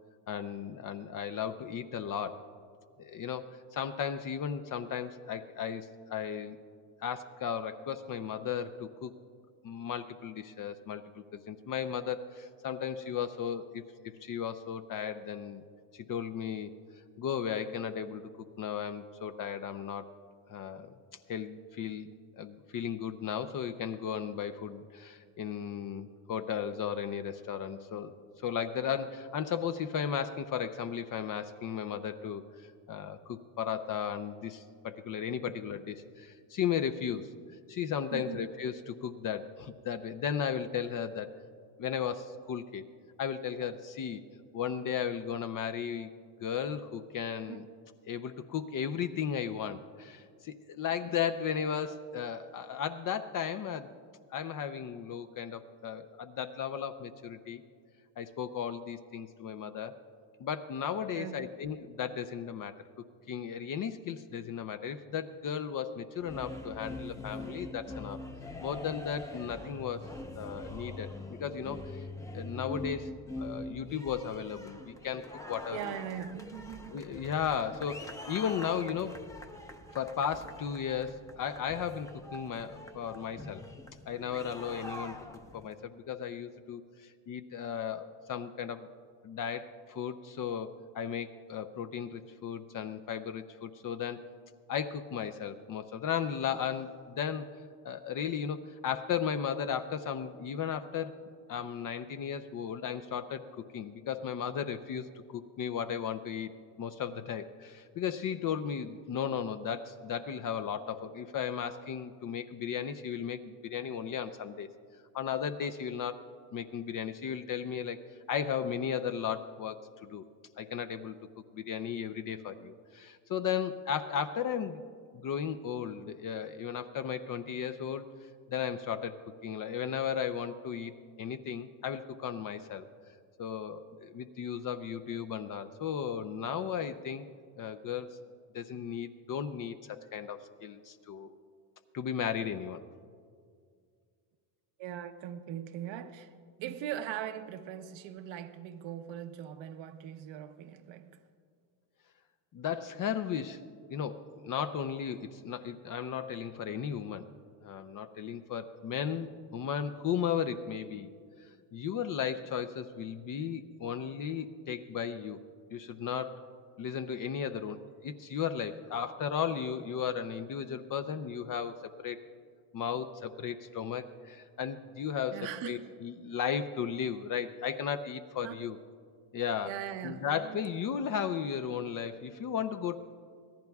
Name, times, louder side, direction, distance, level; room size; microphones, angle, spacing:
voice 1, 0.3-2.4 3.0-3.5 3.7-6.6 7.0-9.1 9.6-13.8 14.2-15.6 15.9-16.7 17.2-18.2 18.6-20.1 20.5-20.9 21.3-28.1 28.4-32.5 32.9-37.3 37.7-41.4 41.8-42.8 43.2-44.2 44.5-46.1 46.4-47.6 48.1-53.9 54.3-57.6 58.2-60.0 60.4-62.7 63.3-68.2 68.6-70.0 70.4-72.0 72.3-73.1 73.4-76.0 76.9-79.2 79.9-83.6 84.1-85.2 85.5-88.9 89.2-94.3 94.7-97.6 97.8-101.2 101.5-106.5 106.8-114.7 115.1-116.2 116.5-118.0 118.3-120.2 120.6-121.2 121.5-124.8 125.1-128.1 128.5-132.9 133.4-137.2 137.6-138.1 138.5-141.3 141.9-142.8 152.5-153.6 153.9-157.3 157.6-161.1 161.7-165.4 165.7-166.4 166.8-172.2 172.7-178.8 179.3-179.7 180.0-183.0, left 8 dB, 40° left, 0.7 m, -35 dB
voice 2, 61.1-61.4 75.7-77.0 144.8-146.3 146.6-151.2 175.3-175.8 178.4-178.6 179.6-180.6, right 10 dB, 65° right, 1.0 m, -40 dB
sound 1, 66.2-85.7, left 2 dB, 5° left, 0.7 m, -44 dB
25.5 x 17.0 x 2.4 m
cardioid pair, 115°, 49 cm